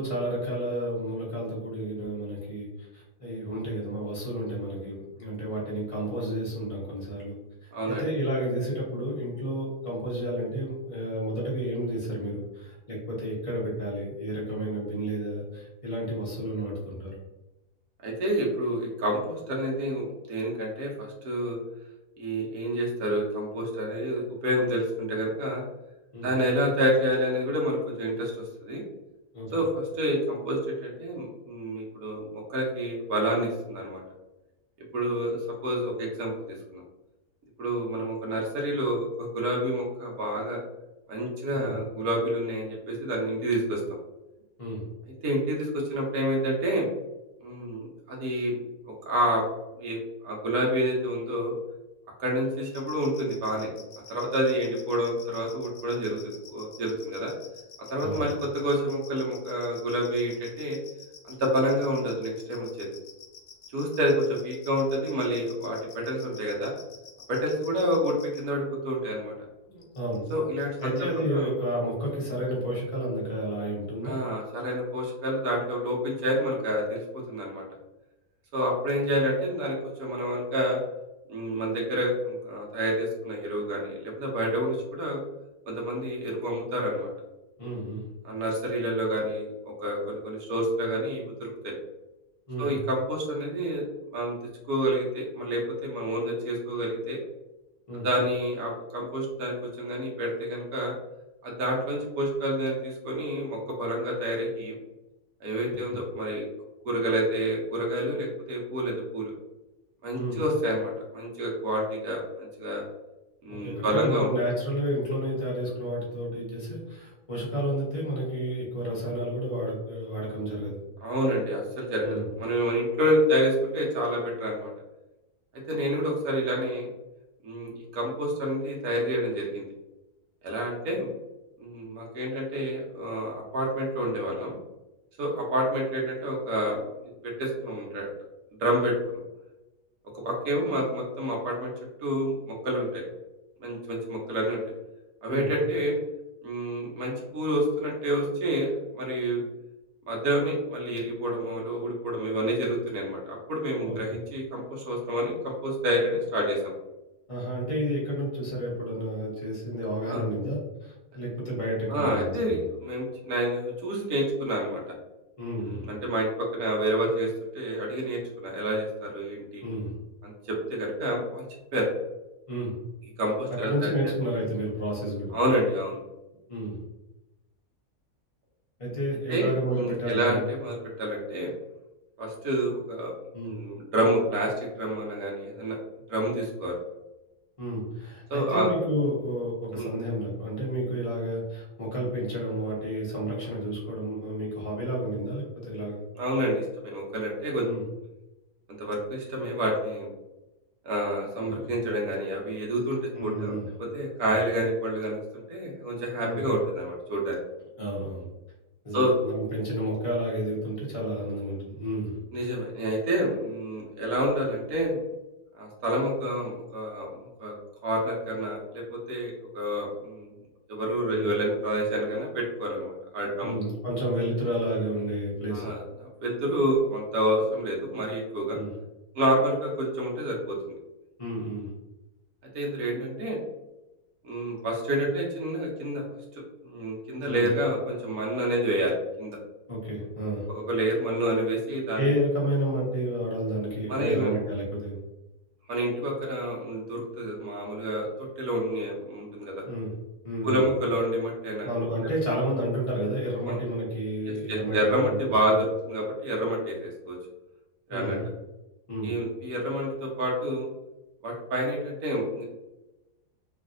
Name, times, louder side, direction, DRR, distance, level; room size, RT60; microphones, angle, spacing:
voice 1, 0.0-7.3 7.6-17.1 26.1-26.3 29.3-29.6 41.5-41.7 44.6-44.8 58.0-58.2 69.7-70.2 70.8-74.1 87.6-88.1 92.5-92.7 97.9-98.1 105.9-106.0 110.1-110.4 113.5-120.8 122.0-122.2 145.3-145.5 153.9-154.0 157.3-162.3 165.4-165.9 169.6-169.9 172.5-172.7 173.6-175.3 176.5-176.8 178.8-180.4 183.3-183.5 187.6-196.0 197.6-197.8 201.5-201.6 203.2-203.7 204.3-204.4 206.2-206.4 207.8-208.3 208.8-212.2 221.1-221.3 223.4-225.8 228.5-228.7 231.2-231.7 237.2-237.5 239.7-240.5 241.9-244.9 249.7-249.9 250.2-250.6 251.6-255.6 257.9-258.2 258.9-259.1, equal, 25° left, -6 dB, 0.9 m, -31 dB
voice 2, 7.7-8.1 18.0-21.6 22.2-25.6 26.2-28.8 29.5-34.0 34.9-36.8 37.6-40.6 41.1-43.8 45.2-46.9 47.4-48.6 49.1-49.4 49.8-50.0 50.2-51.5 52.2-53.7 54.1-56.2 56.5-57.3 57.9-60.8 61.3-62.9 63.7-66.7 67.3-69.3 70.3-71.5 74.0-77.6 78.5-80.8 81.3-85.2 85.7-87.1 88.2-91.7 92.6-93.8 94.1-94.3 94.7-97.2 98.0-100.9 101.4-104.7 105.4-106.4 106.8-109.3 110.0-112.8 113.4-114.3 121.0-124.7 125.7-126.9 127.4-129.7 130.4-131.1 131.6-134.5 135.2-138.1 138.6-139.2 140.1-141.7 142.0-143.0 143.6-144.6 145.2-145.9 146.4-149.4 150.1-156.6 160.1-160.2 161.9-164.8 165.6-169.6 170.2-170.3 170.7-171.4 171.7-171.9 173.2-174.1 175.3-176.0 179.3-181.5 182.2-183.1 183.4-185.8 186.1-186.7 188.3-188.7 189.7-189.9 196.2-197.6 198.8-200.1 200.8-207.4 208.9-209.1 212.3-215.0 215.5-217.5 217.8-220.3 220.7-223.6 225.5-228.6 229.1-230.6 232.5-233.4 234.2-236.0 236.3-239.4 240.5-242.1 243.9-244.3 245.7-248.1 248.4-249.6 250.4-251.7 253.5-253.6 254.5-257.2 257.9-258.2 259.0-260.7 261.2-262.4, equal, 70° right, -2 dB, 1.3 m, -28 dB
sound 1, 52.7-68.4 69.8-70.3 70.6-71.0, left 6 dB, 75° left, 1.0 m, -48 dB
3.1 x 2.6 x 2.5 m, 0.98 s
omnidirectional pair, 1.7 m